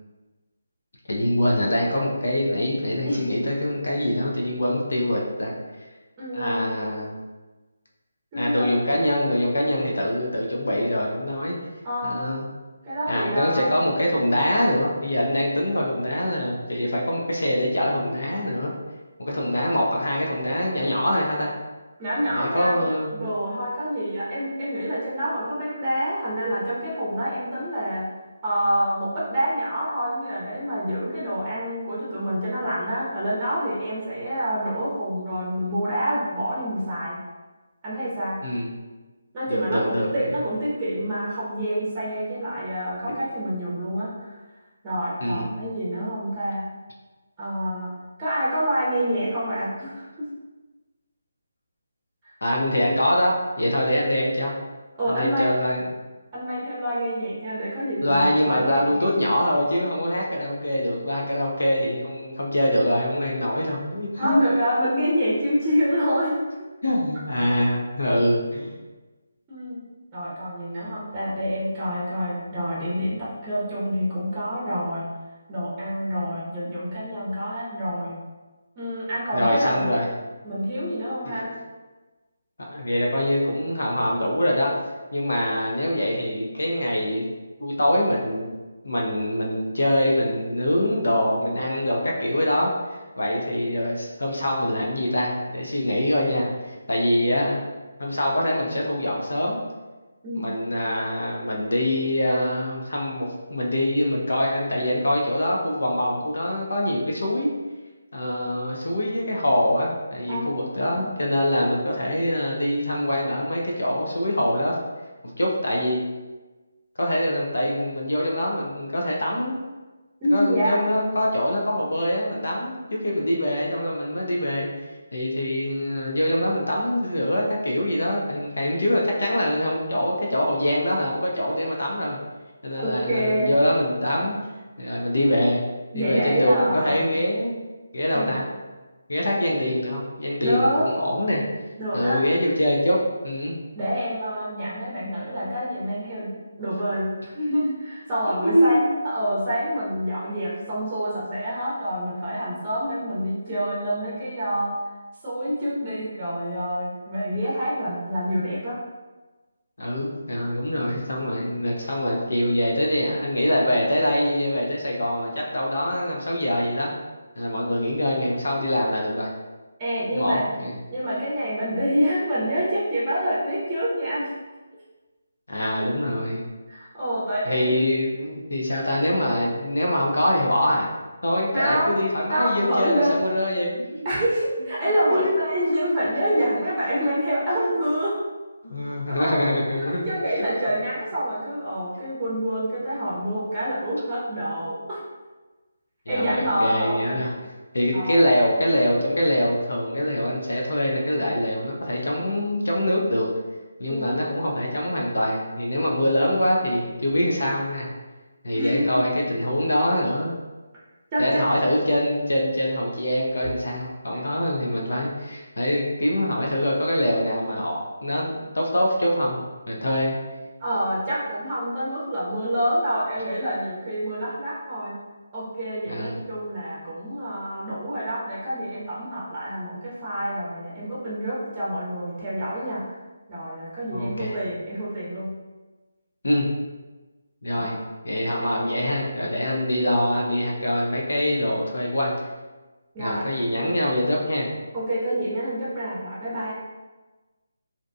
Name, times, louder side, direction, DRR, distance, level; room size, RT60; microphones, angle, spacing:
voice 1, 1.1-5.5 6.3-7.1 8.4-11.6 12.0-12.5 13.1-18.7 19.2-21.5 22.3-23.1 38.4-38.7 39.5-40.4 45.2-45.5 52.4-54.5 55.1-55.9 58.0-64.5 66.8-68.8 70.7-70.9 79.3-80.1 81.2-81.5 82.7-84.7 85.1-87.2 87.6-88.6 88.8-97.6 98.0-99.6 100.3-107.5 108.1-114.7 115.2-116.0 117.0-119.6 120.3-124.7 125.1-132.2 132.6-134.4 134.8-135.6 135.9-137.6 137.9-138.4 139.1-141.4 141.9-143.5 148.4-148.9 159.8-166.9 167.4-169.3 170.1-170.8 175.5-176.4 177.5-180.9 181.2-184.1 185.1-185.3 187.5-187.9 188.6-190.1 196.1-197.3 197.7-203.3 203.8-207.9 208.4-210.4 211.2-220.2 225.9-226.2 233.9-234.4 236.2-236.5 237.4-237.8 238.0-242.1 243.0-244.5, left 1 dB, 80° left, -2 dB, 0.6 m, -24 dB
voice 2, 6.2-6.6 8.3-8.7 11.8-12.2 12.8-13.7 22.0-22.8 23.1-28.0 28.4-37.2 37.8-38.4 39.3-44.4 44.8-46.7 47.4-47.9 48.2-50.3 53.6-53.7 55.0-55.5 56.3-59.2 64.2-66.7 69.5-69.8 70.1-75.1 75.5-78.1 78.8-79.9 80.4-81.5 100.2-100.5 110.3-111.1 120.2-120.8 132.8-133.5 135.9-137.2 138.1-138.4 140.4-140.9 141.8-142.2 143.7-154.8 155.2-158.8 169.8-170.5 170.9-174.3 176.7-177.8 181.5-182.0 182.3-183.1 184.0-188.2 189.1-189.4 189.7-195.0 196.1-197.2 197.9-198.2 203.9-204.1 208.5-209.0 211.1-211.6 220.6-224.9 225.3-232.8 233.3-235.3 237.5-237.7 242.9-243.3 244.7-246.5, equal, 20° right, -8 dB, 0.6 m, -27 dB
2.6 x 2.2 x 2.5 m, 1.2 s
figure-of-eight pair, 160°, 0 cm